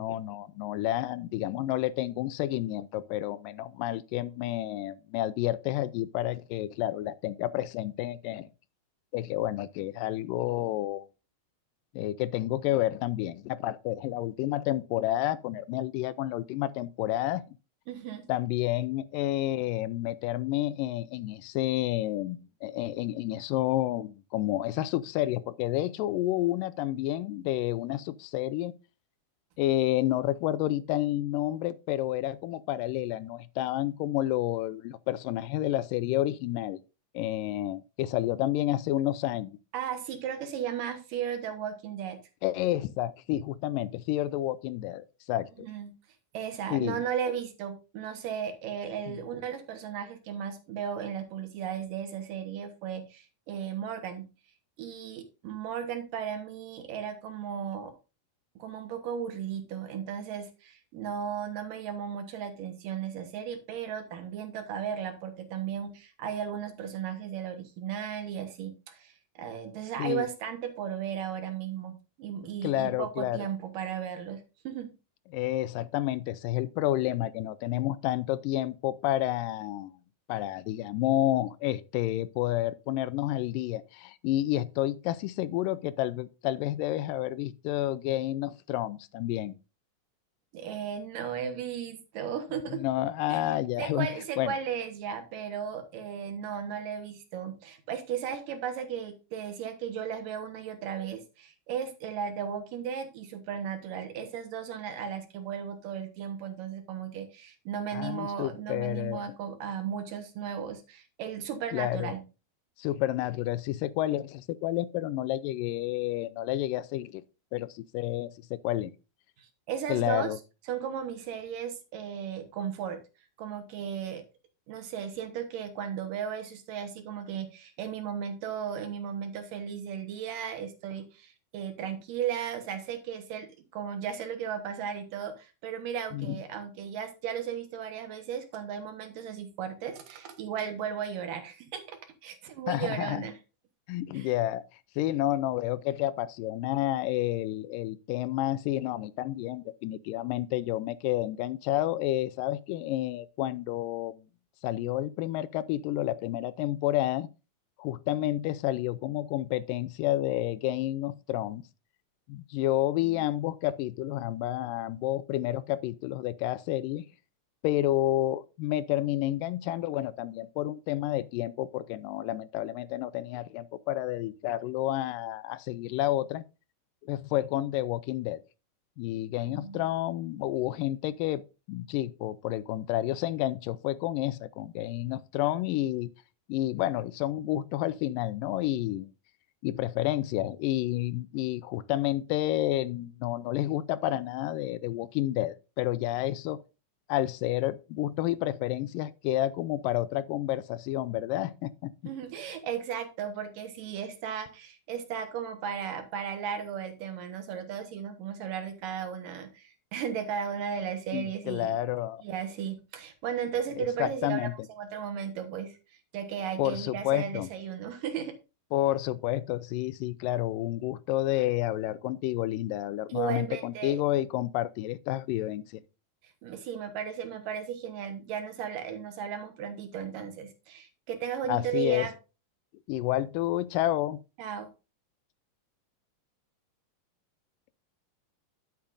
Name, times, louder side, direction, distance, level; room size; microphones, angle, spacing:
voice 1, 0.0-8.5 9.1-11.1 11.9-17.4 18.3-28.7 29.6-36.8 37.1-39.6 42.4-45.5 46.7-47.0 49.1-49.2 70.0-70.3 72.6-73.5 75.3-79.9 80.3-89.6 92.5-94.1 94.4-94.5 107.9-109.4 111.7-112.2 112.8-117.2 117.5-118.9 119.9-120.4 136.1-136.4 142.7-143.2 143.9-144.6 145.0-154.1 154.6-157.3 157.8-161.6 162.3-167.1 167.6-176.4 177.0-178.4 179.0-181.4 181.7-186.1 186.5-189.1 189.6-196.6 197.1-201.9 211.1-212.2 213.8-214.5 216.6-217.5 218.7-225.8 231.5-232.1 232.9-234.2, left 14 dB, 90° left, 2.2 m, -30 dB
voice 2, 17.9-18.3 39.7-42.2 45.6-45.9 46.3-54.3 54.8-57.9 58.6-74.9 90.5-92.8 93.3-93.4 93.8-112.2 119.4-120.3 120.7-123.0 123.4-124.2 124.7-143.4 144.1-144.3 163.1-163.2 179.4-179.9 202.0-211.8 212.2-215.8 216.1-218.4 223.1-224.0 226.4-232.1 234.4-234.7, right 8 dB, 80° right, 2.9 m, -35 dB
11.5 x 8.0 x 2.6 m
omnidirectional pair, 3.8 m